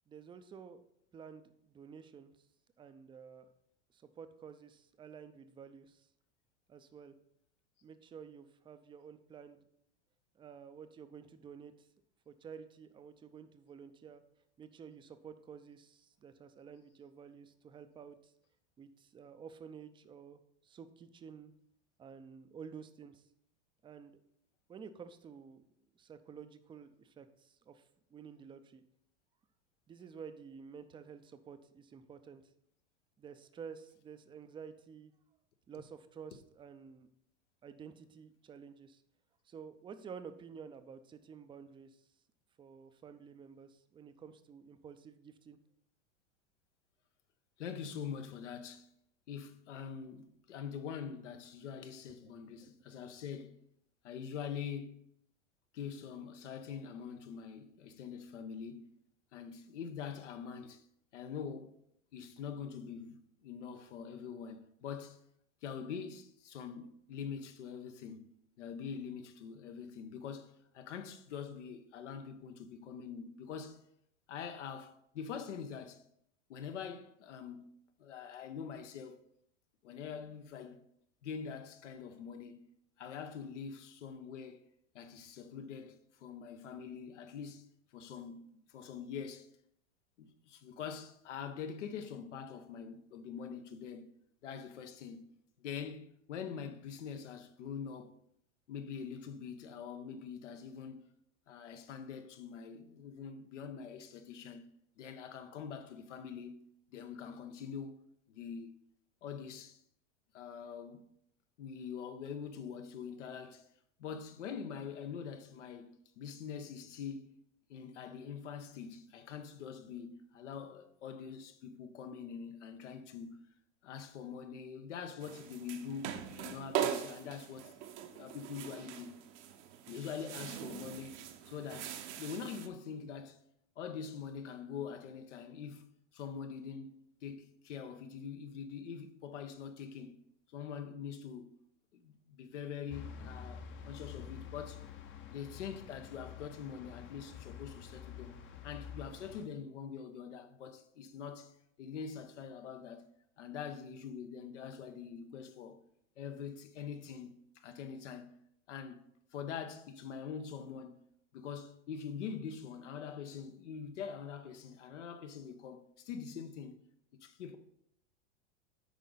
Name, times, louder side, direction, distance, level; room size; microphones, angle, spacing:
voice 1, 0.1-0.8 1.1-2.3 2.8-3.5 3.9-6.1 6.7-7.1 7.8-9.6 10.4-11.9 12.3-14.2 14.6-18.3 18.8-21.5 22.0-23.3 23.8-24.2 24.7-25.6 26.0-28.8 29.9-32.5 33.2-35.1 35.7-37.1 37.6-39.0 39.4-42.0 42.6-45.6 52.6-52.7, right 6 dB, 15° right, 0.4 m, -51 dB
voice 2, 47.6-48.9 49.3-53.6 54.0-55.0 55.7-58.9 59.3-60.8 61.1-61.7 62.1-65.2 65.6-68.3 68.6-73.8 74.3-76.0 76.5-77.7 78.0-79.3 79.8-80.8 81.2-82.7 83.0-84.6 84.9-87.7 87.9-89.5 90.2-94.1 94.4-95.3 95.6-98.2 98.7-101.0 101.5-104.7 105.0-106.6 106.9-108.0 108.3-108.7 109.2-109.8 110.3-111.1 111.6-113.7 114.0-117.3 117.7-123.4 123.8-127.7 128.0-129.2 129.9-131.2 131.5-133.4 133.8-136.9 137.2-140.2 140.5-141.5 141.9-144.9 145.3-148.4 148.6-153.1 153.4-155.8 156.2-158.3 158.7-159.0 159.3-161.0 161.3-166.8 167.2-167.6, left 7 dB, 85° left, 0.9 m, -44 dB
sound 1, 125.2-132.7, right 10 dB, 65° right, 0.9 m, -41 dB
sound 2, 142.9-149.4, left 8 dB, 35° left, 0.7 m, -48 dB
8.5 x 5.1 x 3.9 m
hypercardioid pair, 110°, 36 cm